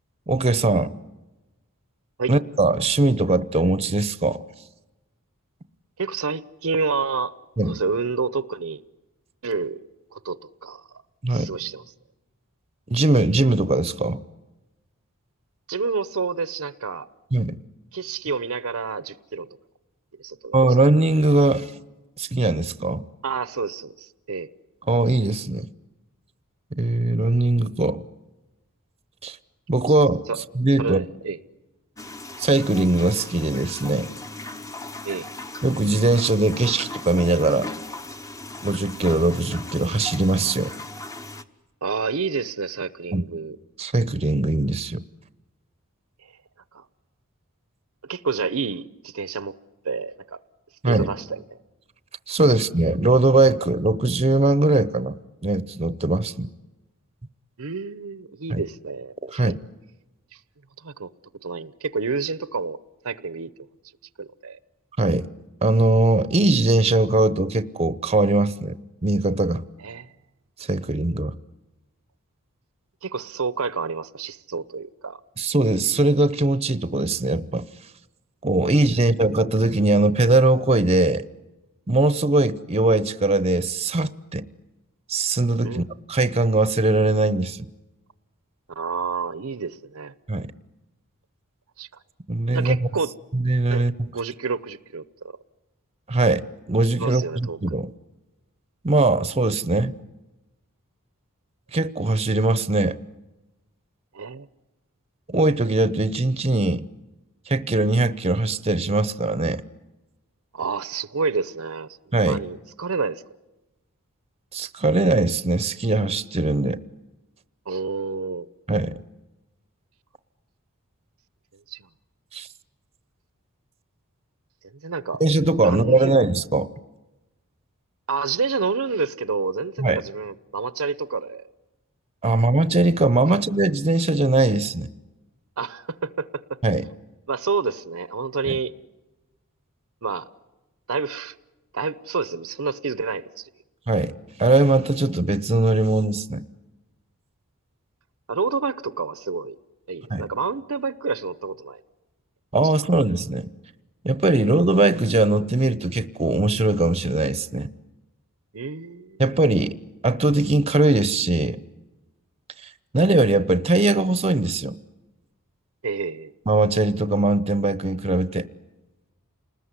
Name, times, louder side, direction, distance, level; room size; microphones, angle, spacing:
voice 1, 0.3-0.9 2.3-4.4 7.6-7.8 11.2-11.5 12.9-14.2 17.3-17.6 20.5-21.7 22.2-23.0 24.9-25.7 26.7-28.0 29.2-29.4 29.7-30.2 30.5-31.0 32.4-34.1 35.6-37.7 38.6-40.7 43.1-43.2 43.8-45.0 50.8-51.1 52.3-56.5 58.5-58.6 59.2-59.5 65.0-65.3 65.6-68.8 69.0-69.6 70.7-71.3 75.4-77.7 78.4-81.2 81.9-84.5 85.1-87.6 90.3-90.5 92.3-92.8 93.3-94.1 96.1-97.9 98.8-99.9 101.7-103.0 105.3-106.8 107.5-109.6 112.1-112.4 114.5-116.8 118.7-119.0 122.3-122.5 125.2-126.7 129.8-130.0 132.2-134.9 136.6-136.8 138.5-138.6 143.9-144.1 144.4-146.4 150.1-150.3 152.5-153.5 154.0-157.7 159.2-159.8 160.0-161.6 162.9-164.8 166.5-168.5, right 2 dB, 25° right, 0.9 m, -20 dB
voice 2, 6.0-7.4 7.7-8.8 9.4-9.8 10.1-10.8 11.3-11.8 15.7-17.1 17.9-19.5 20.2-20.6 23.2-24.5 30.3-30.4 30.8-31.4 35.0-35.3 41.8-43.6 46.7-46.8 48.1-49.5 49.8-50.4 50.9-51.2 57.6-59.6 60.8-61.1 61.4-62.8 63.0-63.5 64.2-64.6 69.8-70.1 73.0-75.2 85.6-85.8 88.8-90.1 91.8-91.9 92.5-93.1 93.7-93.8 94.1-95.0 97.0-97.8 104.1-104.5 110.5-111.9 112.2-113.2 117.7-118.5 121.7-121.9 124.8-125.2 125.6-126.1 128.1-131.4 135.6-136.4 137.3-138.7 140.0-140.3 140.9-141.4 141.7-143.5 148.3-149.6 149.9-151.8 158.5-159.2 165.8-166.3, right 4 dB, 70° right, 0.8 m, -28 dB
sound 1, 32.0-41.4, left 2 dB, 15° left, 1.1 m, -38 dB
29.5 x 20.0 x 9.8 m
head